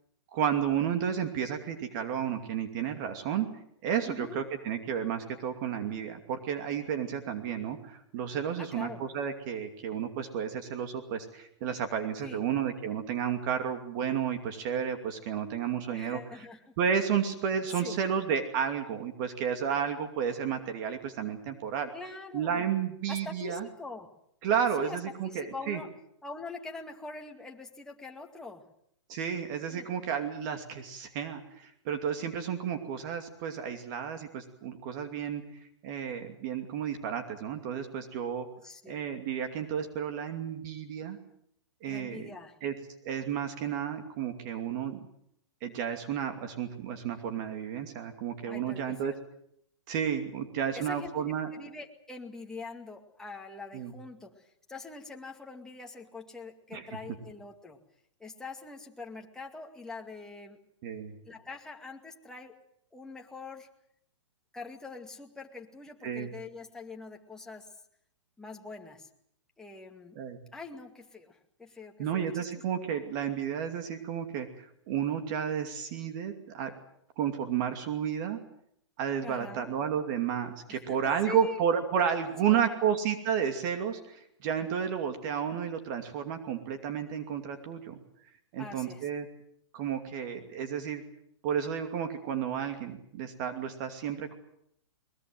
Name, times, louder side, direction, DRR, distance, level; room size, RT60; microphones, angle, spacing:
voice 1, 0.3-3.5 3.8-16.2 16.8-21.9 22.3-23.7 24.4-25.8 29.1-35.4 35.8-38.5 38.9-41.2 41.8-42.3 42.6-42.7 43.0-45.1 45.6-49.1 49.9-51.5 53.7-53.9 56.7-56.8 60.8-61.1 66.0-66.3 70.2-70.4 72.0-76.7 77.2-78.4 79.0-88.0 88.5-89.3 89.7-91.0 91.4-94.3, right 8 dB, 40° right, 6 dB, 2.6 m, -32 dB
voice 2, 4.0-4.4 8.6-9.0 12.2-12.6 15.9-16.7 17.7-18.0 21.9-22.7 23.1-24.1 24.8-25.9 26.2-28.7 29.7-29.9 38.6-39.0 41.9-42.6 48.5-49.2 50.7-57.8 58.2-60.6 61.2-62.6 62.9-63.7 64.5-67.8 68.4-69.1 69.6-70.2 70.5-72.4 79.2-79.7 80.7-81.7 82.4-83.0 88.6-89.1, left 3 dB, 5° left, 1 dB, 2.1 m, -44 dB
22.5 x 21.0 x 7.8 m, 0.71 s
hypercardioid pair, 145°, 15 cm